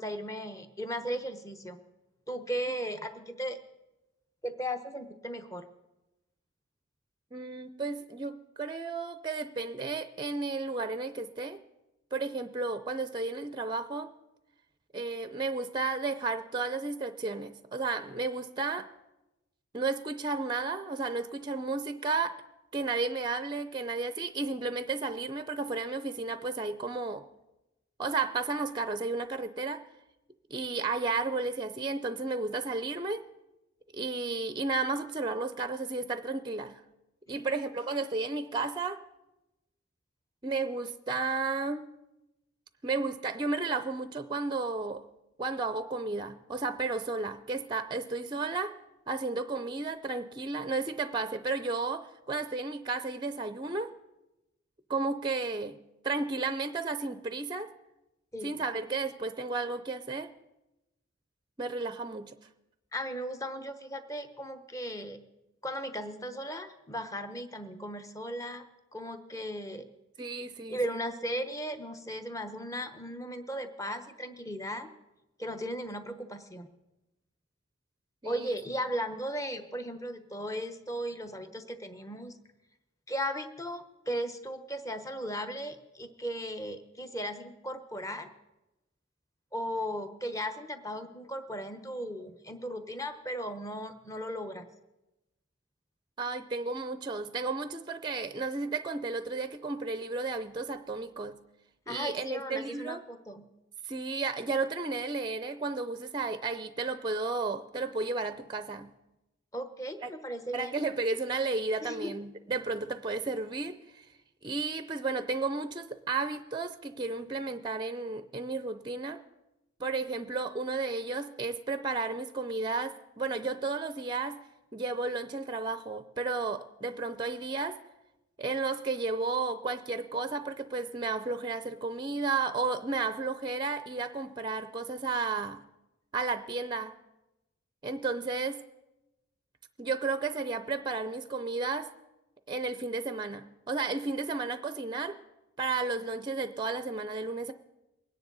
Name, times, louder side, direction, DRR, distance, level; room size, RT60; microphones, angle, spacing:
voice 1, 0.0-1.8 2.3-3.6 4.4-5.6 37.3-37.5 58.3-58.6 62.9-65.2 65.6-68.7 68.9-69.8 70.7-74.9 75.4-76.7 78.2-82.4 83.1-88.3 89.5-94.7 101.9-103.4 109.5-110.7 111.8-112.2, equal, 15° left, 8 dB, 0.9 m, -36 dB
voice 2, 7.3-11.6 12.1-14.1 14.9-18.9 19.7-22.4 22.7-27.2 28.0-29.8 30.5-33.2 33.9-36.8 37.3-39.0 40.4-41.9 42.8-45.0 45.4-48.7 49.1-53.9 54.9-57.7 58.4-60.3 61.6-62.4 70.2-70.8 78.2-78.5 96.2-101.4 101.9-103.0 103.8-108.9 110.0-110.1 110.5-114.1 114.4-119.2 119.8-124.4 124.7-127.8 128.4-135.6 136.1-136.9 137.8-138.6 139.8-141.9 142.5-145.2 145.6-147.5, right 3 dB, 20° right, 11 dB, 0.5 m, -33 dB
23.5 x 9.9 x 4.0 m, 0.97 s
head